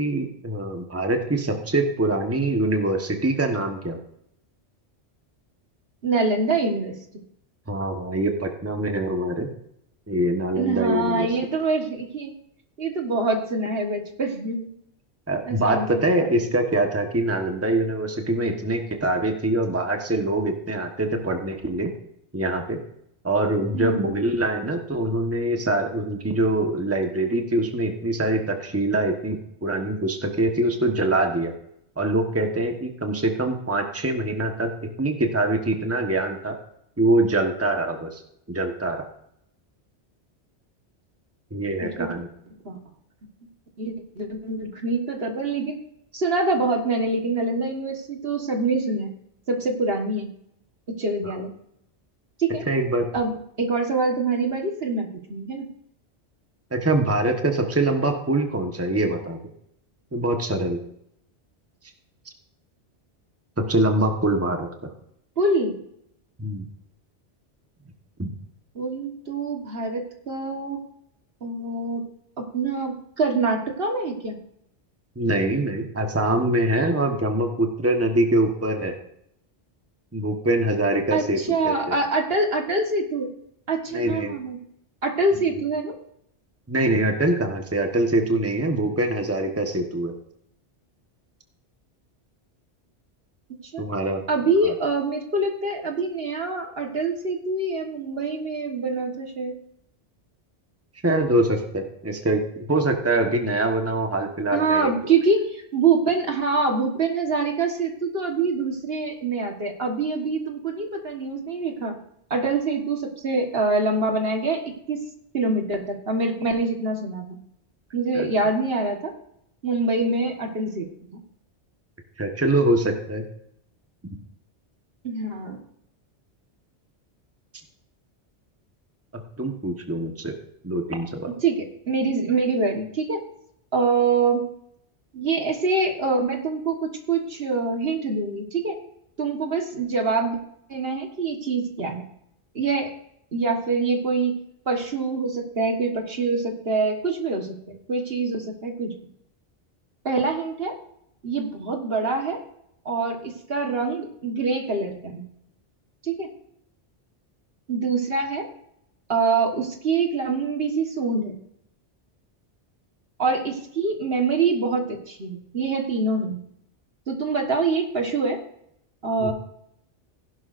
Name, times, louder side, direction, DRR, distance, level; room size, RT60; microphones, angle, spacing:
voice 1, 0.0-4.0 7.7-9.5 10.1-11.3 15.3-21.9 22.3-22.8 23.2-31.5 32.0-34.7 35.0-36.6 37.0-38.2 38.5-39.1 41.5-42.3 52.7-53.0 56.7-59.4 60.1-60.8 63.6-64.9 66.4-66.6 68.2-68.3 75.2-79.0 80.1-81.9 83.9-84.3 86.7-90.1 93.8-94.2 101.0-104.9 118.1-118.3 122.2-123.2 129.1-130.3 130.6-131.3 169.2-169.3, right 1 dB, 15° right, 4 dB, 1.2 m, -24 dB
voice 2, 6.0-7.0 10.6-12.3 12.8-14.7 15.5-16.3 23.7-24.0 41.8-42.1 42.7-42.8 43.8-45.8 46.1-49.1 49.5-50.3 50.9-51.5 52.4-52.7 53.1-53.3 53.6-55.7 65.4-65.8 68.8-70.8 71.4-72.0 72.4-74.4 81.1-83.3 83.7-84.6 85.0-86.0 93.7-93.8 94.3-99.5 104.5-112.0 112.3-115.1 115.3-117.4 117.9-119.1 119.6-121.2 125.0-125.6 131.4-133.2 133.7-134.5 135.1-138.8 139.2-140.4 140.7-142.0 142.6-142.9 143.3-148.9 150.1-150.8 151.2-152.4 152.9-155.3 156.0-156.3 157.7-158.5 159.1-161.4 163.2-166.4 167.1-168.4 169.0-169.3, right 3 dB, 60° right, 4 dB, 1.7 m, -25 dB
15.5 x 11.0 x 2.6 m, 0.73 s
omnidirectional pair, 1.1 m